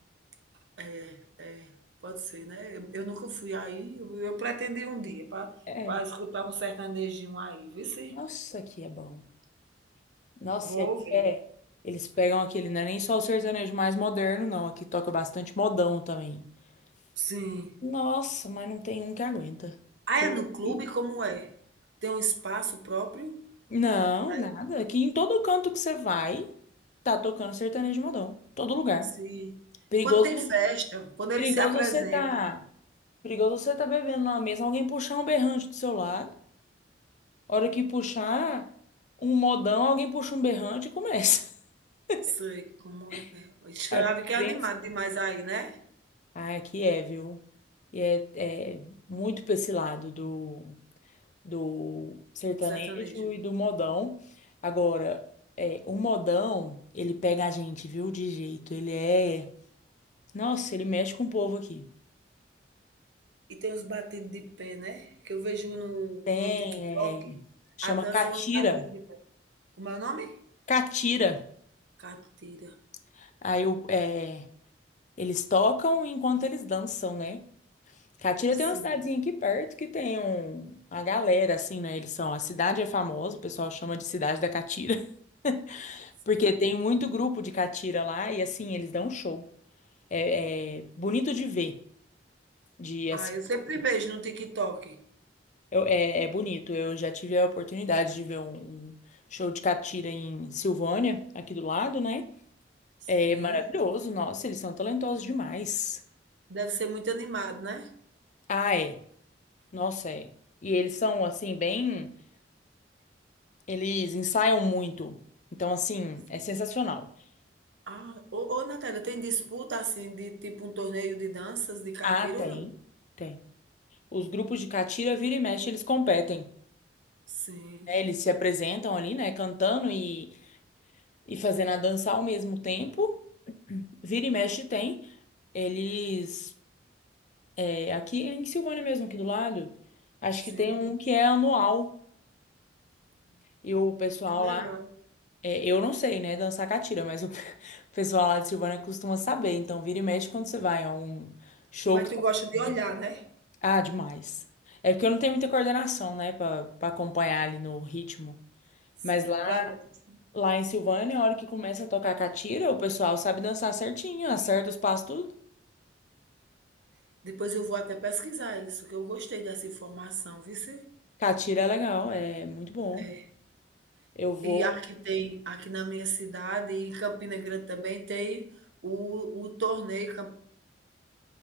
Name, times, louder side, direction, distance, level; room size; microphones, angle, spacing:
voice 1, 0.8-1.7 2.0-5.5 5.9-8.2 10.6-11.2 17.2-17.8 20.1-21.5 22.0-23.5 24.3-24.5 29.2-29.5 30.0-32.2 42.4-45.8 52.6-53.4 63.5-67.3 67.8-69.0 69.8-70.4 72.0-72.8 78.7-78.9 86.4-86.5 93.1-95.0 103.3-103.6 106.5-107.9 117.9-122.7 127.3-127.9 140.5-140.8 144.3-144.9 151.9-153.3 159.1-159.7 160.1-160.2 167.2-170.9 172.9-173.2 174.4-180.3, right 4 dB, 75° right, 0.8 m, -33 dB
voice 2, 8.2-9.2 10.4-10.9 11.1-11.4 11.8-16.4 17.8-19.8 20.2-20.3 20.7-20.8 23.7-26.5 27.1-29.1 29.9-30.4 31.4-32.6 33.2-36.3 37.5-38.7 39.2-41.5 42.1-42.2 43.1-43.3 43.9-44.1 44.4-44.5 46.4-47.4 47.9-50.8 51.4-54.2 54.6-55.2 55.6-59.5 60.3-61.9 66.3-67.2 67.8-68.8 70.7-71.4 73.4-74.5 75.2-77.4 78.2-85.1 85.4-89.5 90.1-91.8 92.8-93.3 95.7-98.9 99.3-102.3 103.1-106.0 108.5-109.0 109.7-110.3 110.6-112.1 113.7-115.2 115.5-117.1 122.0-122.7 123.2-123.4 124.1-126.5 127.9-130.3 131.3-133.2 133.7-135.0 135.5-136.5 137.6-139.7 140.2-141.9 143.6-144.7 145.4-151.3 151.7-152.1 152.7-152.8 153.6-154.3 154.7-158.4 159.0-159.7 160.3-165.3 171.2-173.1 174.2-174.7, left 4 dB, 40° left, 0.5 m, -28 dB
7.1 x 2.8 x 4.8 m
head